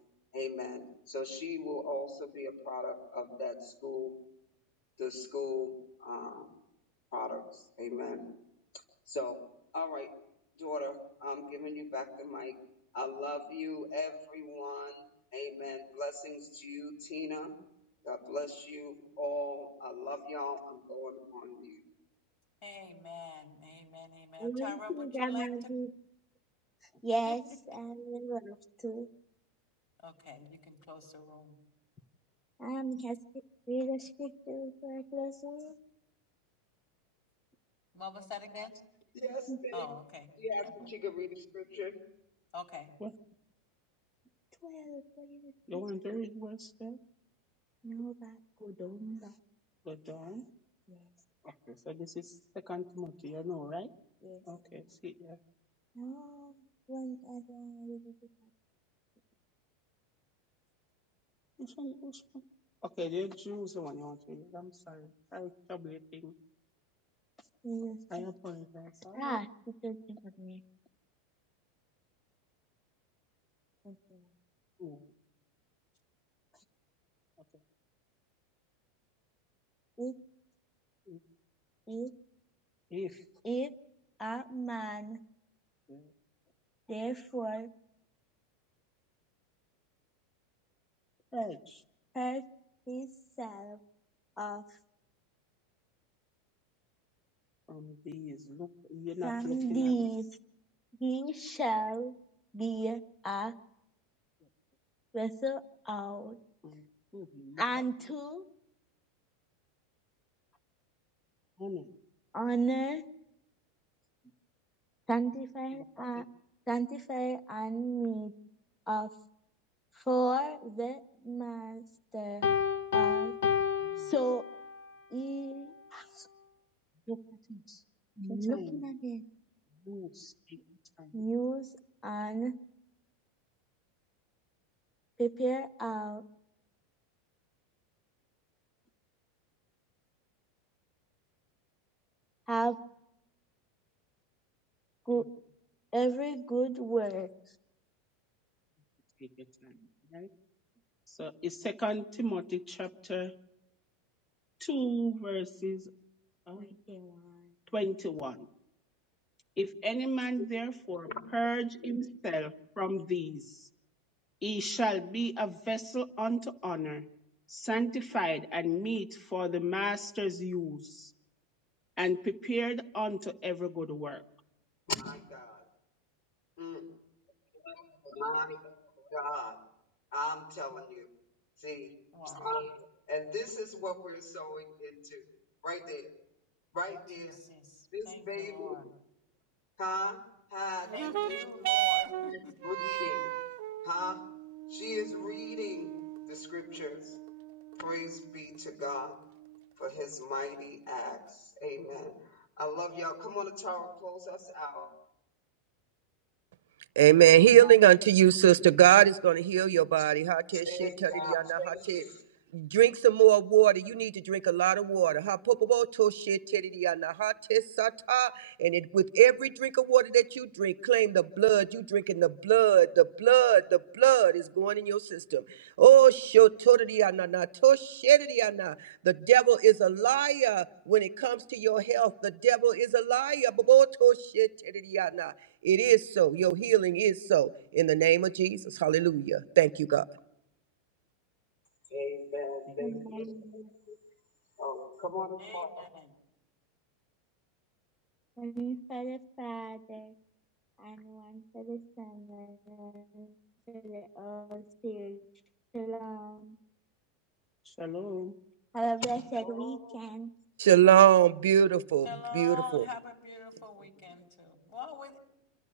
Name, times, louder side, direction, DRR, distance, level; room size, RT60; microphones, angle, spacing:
voice 1, 0.3-4.1 5.0-5.7 6.0-6.5 7.1-8.3 9.1-9.4 9.7-10.1 10.6-12.5 12.9-15.0 15.3-17.5 18.0-21.8 39.1-39.9 40.4-41.9 160.9-161.3 161.8-162.0 174.9-175.6 176.6-176.9 177.5-179.6 180.1-181.1 181.6-181.9 182.4-185.3 185.6-186.1 186.7-187.4 187.9-188.8 189.8-190.2 190.5-191.7 192.2-193.3 193.8-194.2 194.7-195.9 196.3-197.2 197.8-199.2 199.8-204.9 210.5-212.2 241.9-244.0 244.6-245.8 259.4-260.0, left 2 dB, 55° left, 4 dB, 3.9 m, -38 dB
voice 2, 22.6-25.5 27.3-27.4 30.0-31.5 37.9-38.7 39.7-40.3 40.6-40.9 42.5-43.0 54.4-54.5 182.1-182.6 187.2-188.9 190.9-192.6 245.4-246.1 262.0-265.2, left 5 dB, 35° left, 4 dB, 2.8 m, -44 dB
voice 3, 24.4-25.9 27.0-27.4 27.7-28.6 28.8-29.1 32.6-33.2 33.7-35.7 39.5-39.6 43.0-43.1 44.6-47.0 47.8-49.3 49.9-50.4 50.9-51.0 51.4-52.3 52.7-53.9 54.2-55.4 56.0-56.5 56.9-58.1 61.6-62.1 63.0-66.3 67.6-69.5 69.8-70.6 73.8-74.2 74.8-75.1 80.0-80.1 81.1-81.2 81.9-82.1 82.9-83.1 83.4-83.7 84.2-85.2 85.9-86.1 86.9-87.7 91.3-91.8 92.1-92.4 92.9-93.1 93.4-93.8 94.4-94.6 97.7-100.2 101.0-102.1 102.5-103.5 105.1-106.4 106.6-106.9 107.1-108.4 111.6-111.9 112.3-113.0 115.1-116.3 116.7-118.3 118.9-119.1 120.0-121.8 122.1-122.4 122.9-123.3 123.8-124.4 125.1-126.3 127.1-127.2 127.5-127.8 128.2-129.2 129.8-130.6 131.0-131.7 132.0-132.5 135.2-136.2 142.5-142.8 145.1-145.3 145.9-147.3 149.6-149.7 150.1-150.3 151.1-153.3 154.6-155.9 156.5-158.5 159.6-163.7 164.4-167.1 167.5-171.1 172.0-174.2 207.6-207.8 242.8-243.7 248.4-250.1 250.8-253.3 253.7-255.2 255.7-256.6 257.7-258.3 258.7-260.3, right 1 dB, 10° left, 12 dB, 0.8 m, -36 dB
Piano, 122.4-124.8, left 7 dB, 85° left, 1.5 m, -30 dB
sound 1, 190.8-199.8 200.7-200.8, right 19 dB, 45° right, 0.7 m, -36 dB
voice 4, 207.0-212.0 212.5-225.4 225.8-235.3 235.6-240.0 260.6-262.1 262.3-262.8, right 13 dB, 85° right, 17 dB, 0.7 m, -23 dB
28.0 x 13.0 x 8.3 m, 0.82 s
supercardioid pair, 180°, 0 cm